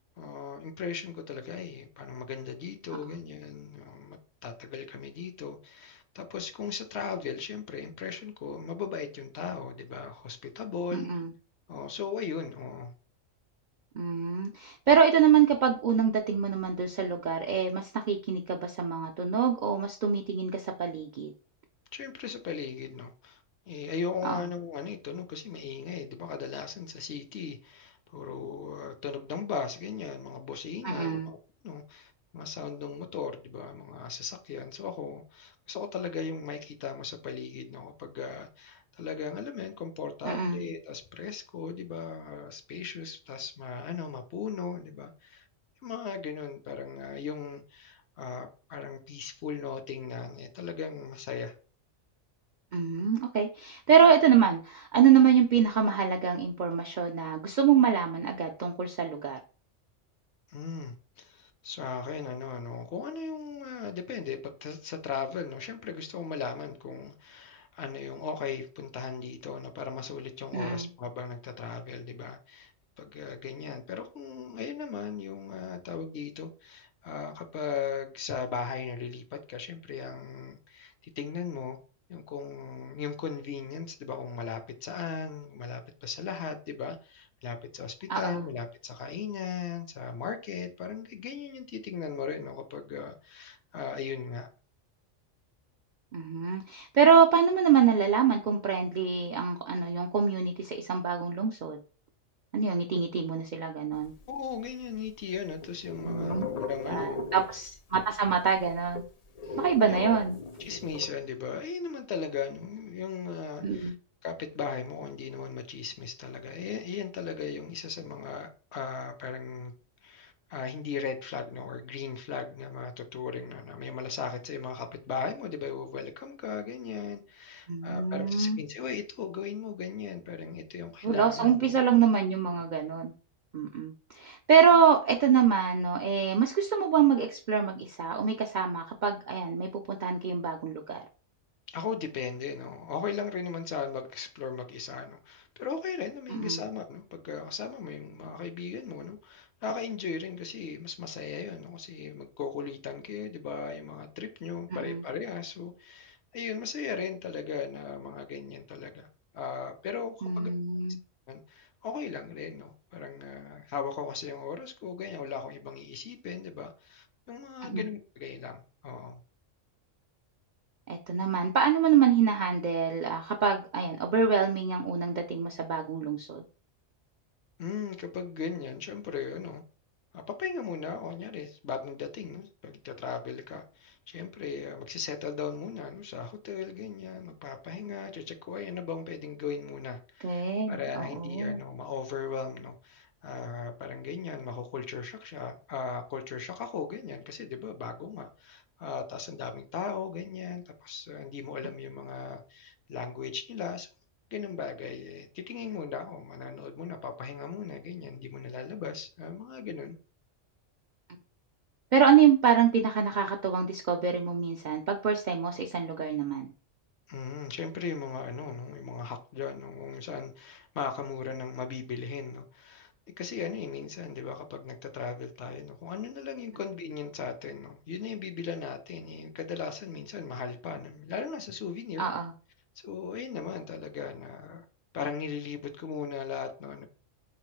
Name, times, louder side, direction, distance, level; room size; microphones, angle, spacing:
voice 1, 0.2-11.1 11.7-12.9 21.9-31.4 31.6-45.4 45.8-51.5 60.5-72.7 73.0-81.8 82.1-94.5 102.9-103.0 104.3-107.2 109.4-109.6 109.9-110.1 110.6-113.9 114.2-119.7 120.0-131.8 141.7-159.1 159.3-160.5 161.3-169.2 177.6-179.6 180.1-203.9 204.3-210.0 217.1-222.9 223.2-232.1 232.8-234.6 234.9-236.9, left 6 dB, 65° left, 0.8 m, -37 dB
voice 2, 10.9-11.3 14.0-21.3 24.2-24.4 30.8-31.3 40.3-40.6 52.7-59.4 70.5-70.9 88.1-88.4 96.1-101.8 102.5-104.1 106.0-106.4 106.9-109.0 109.6-110.4 113.6-113.9 127.7-128.6 131.0-133.1 133.5-141.0 146.3-146.6 154.7-155.0 160.2-161.0 167.6-167.8 170.9-176.4 190.2-191.6 211.9-216.5 232.0-232.3, right 7 dB, 70° right, 0.4 m, -25 dB
sound 1, 103.9-105.1 105.4-108.0 108.2-108.3 108.5-111.1, left 3 dB, 85° left, 0.3 m, -38 dB
4.2 x 2.9 x 3.0 m
omnidirectional pair, 1.3 m